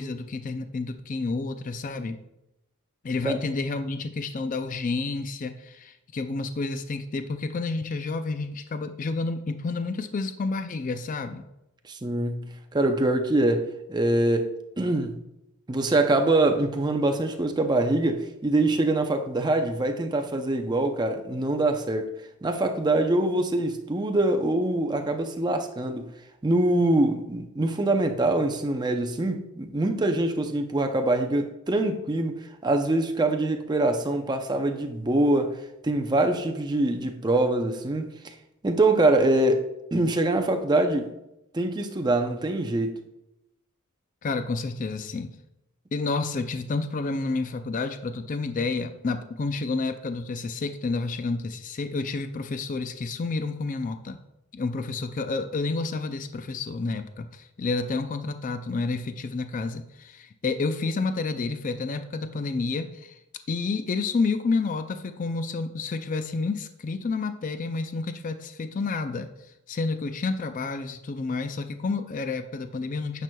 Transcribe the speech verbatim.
do que, do que em outra, sabe? Ele vai entender realmente a questão da urgência, que algumas coisas tem que ter, porque quando a gente é jovem, a gente acaba jogando, empurrando muitas coisas com a barriga, sabe? Sim. Cara, o pior que é, é, você acaba empurrando bastante coisa com a barriga e daí chega na faculdade, vai tentar fazer igual, cara, não dá certo. Na faculdade ou você estuda ou acaba se lascando. No, no fundamental, ensino médio, assim, muita gente conseguia empurrar com a barriga tranquilo, às vezes ficava de recuperação, passava de boa, tem vários tipos de, de provas, assim. Então, cara, é, chegar na faculdade tem que estudar, não tem jeito. Cara, com certeza, sim. E nossa, eu tive tanto problema na minha faculdade, para tu ter uma ideia, na- quando chegou na época do T C C, que tu ainda vai chegar no T C C, eu tive professores que sumiram com minha nota. É um professor que eu, eu, eu nem gostava desse professor na época. Ele era até um contratado, não era efetivo na casa. É, eu fiz a matéria dele, foi até na época da pandemia, e ele sumiu com minha nota. Foi como se eu, se eu tivesse me inscrito na matéria, mas nunca tivesse feito nada. Sendo que eu tinha trabalhos e tudo mais, só que como era a época da pandemia, eu não tinha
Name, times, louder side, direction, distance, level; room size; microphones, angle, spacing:
voice 1, 0.0-2.2 3.0-11.4 44.2-45.3 45.9-54.2 54.5-63.2 63.5-69.3 69.7-73.2, left 3 dB, 35° left, 0.4 m, -30 dB
voice 2, 11.9-15.2 15.7-22.1 22.4-26.1 26.4-38.4 38.6-41.1 41.5-43.0, right 2 dB, 20° right, 0.5 m, -24 dB
9.0 x 6.0 x 2.3 m
head